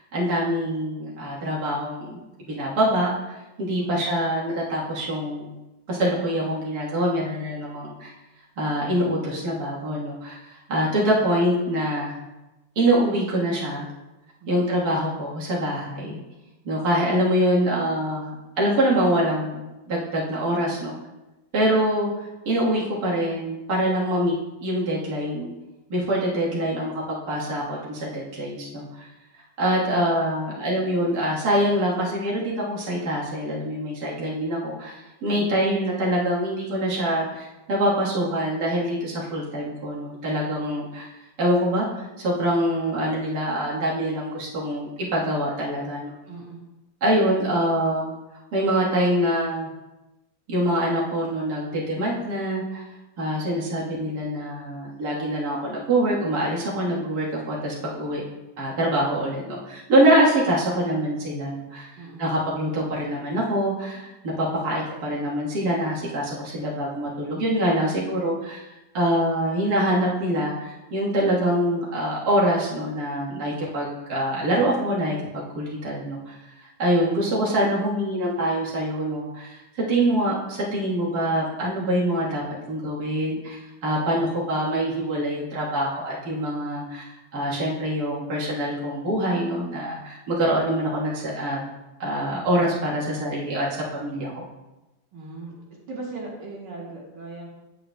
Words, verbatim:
ang daming, ah, trabahong ipinapaba, hindi pa siya natatapos yung kasalukuyan kong ginagawa, meron na namang, ah, inuutos na bago 'no. Ah, to the point na inuuwi ko na siya, yung trabaho ko sa bahay 'no. Kahit alam mo yun, ah, alam ko namang walang dagdag na oras 'no, pero inuuwi ko pa rin para lang ma-meet yung deadline. Before the deadline na makapagpasa ako dun sa deadlines 'no. At, ah, alam mo yun, ah, sayang lang kasi meron din akong side hustle, alam mo yun, may sideline din ako. May time na talagang hindi ko na siya napapasukan dahil dito sa full-time ko 'no. Talagang ewan ko ba, sobrang ano nila, ah, ang dami nilang gustong ipagawa talaga 'no. Ayun, ah, may mga time na yung mga anak ko 'no nagde-demand na, ah, sinasabi nila na lagi na lang ako nagwo-work, umaalis ako, nagwo-work ako, ta's pag-uwi, ah, trabaho ulit 'no. Though naaasikaso ko naman sila 'no, nakakapagluto pa rin naman ako, napapakain ko pa rin naman sila, naasikaso ko sila bago matulog. Yun nga lang siguro, ah, hinahanap nila yung talagang, ah, oras 'no na nakikipag, ah, laro ako, nakikipagkulitan 'no. Ayun, gusto ko sana humingi ng payo sa'yo 'no. Sa tingin mo nga sa tingin mo ba, ano ba yung mga dapat kong gawin? Ah, paano ko ba maihiwalay yung trabaho at yung mga, ah, siyempre yung personal kong buhay 'no, na magkaroon naman ako ng sa ah, ah, oras para sa sarili at sa pamilya ko? Hmm, is 'di ba sila yun nga ga gaya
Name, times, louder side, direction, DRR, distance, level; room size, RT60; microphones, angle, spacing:
voice 1, 0.1-3.1 3.6-5.5 5.9-8.1 8.6-12.2 12.8-13.9 14.5-16.2 16.7-20.9 21.5-24.4 24.6-25.5 25.9-29.1 29.6-41.1 41.4-46.1 47.0-48.1 48.5-49.7 50.5-52.8 53.2-58.2 58.6-61.9 62.2-68.6 68.9-79.6 79.9-82.4 82.7-91.6 92.0-93.7 93.9-94.4, right 1 dB, 60° right, -6 dB, 1.9 m, -25 dB
voice 2, 14.4-14.9 35.3-35.5 46.3-46.6 62.0-62.2 64.5-64.8 95.1-95.5 95.9-97.5, right 3 dB, 80° right, -4 dB, 2.2 m, -38 dB
8.8 x 8.6 x 2.2 m, 1.0 s
omnidirectional pair, 1.9 m